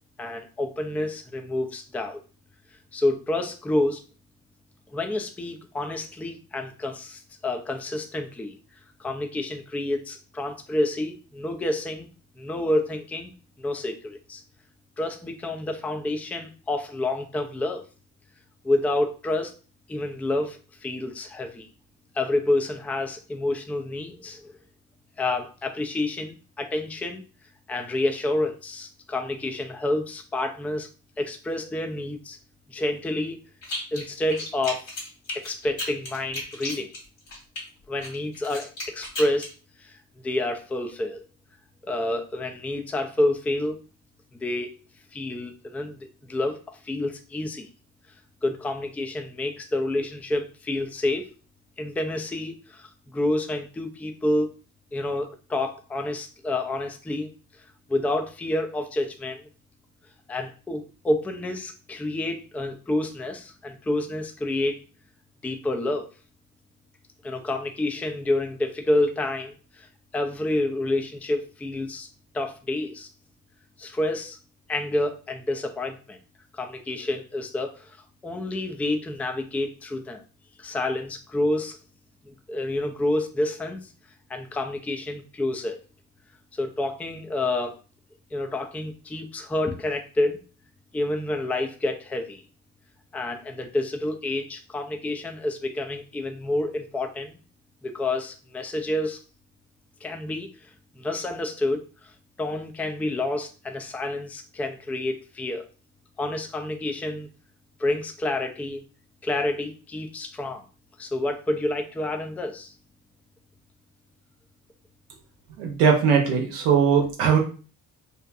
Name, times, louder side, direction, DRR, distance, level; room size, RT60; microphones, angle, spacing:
voice 1, 0.2-2.2 2.9-4.0 4.9-8.6 9.0-12.1 12.4-13.3 13.6-14.4 15.0-17.8 18.6-19.5 19.9-21.7 22.1-24.5 25.2-27.2 27.7-30.9 31.2-32.4 32.7-33.4 33.9-34.9 35.3-36.9 37.9-39.5 39.8-40.0 40.2-41.2 41.8-43.8 44.4-44.7 45.1-47.7 48.4-51.3 51.8-54.5 54.9-57.3 57.9-59.5 60.3-64.8 65.4-66.1 67.2-72.1 72.3-73.1 73.8-74.4 74.7-76.2 76.5-80.2 80.6-81.8 82.2-83.9 84.3-85.8 86.6-87.8 88.3-90.4 90.9-92.4 93.1-97.4 97.8-99.2 100.0-102.1 102.4-105.6 106.2-107.3 107.8-108.8 109.2-110.6 111.0-112.7, left 2 dB, 5° left, 5 dB, 0.3 m, -28 dB
sound 1, 33.6-34.0 34.3-37.6 38.0-39.5, left 1 dB, 70° left, 1.3 m, -34 dB
voice 2, 115.6-117.4, right 7 dB, 75° right, 1 dB, 0.7 m, -20 dB
2.7 x 2.1 x 2.4 m, 0.36 s
hypercardioid pair, 50°, 41 cm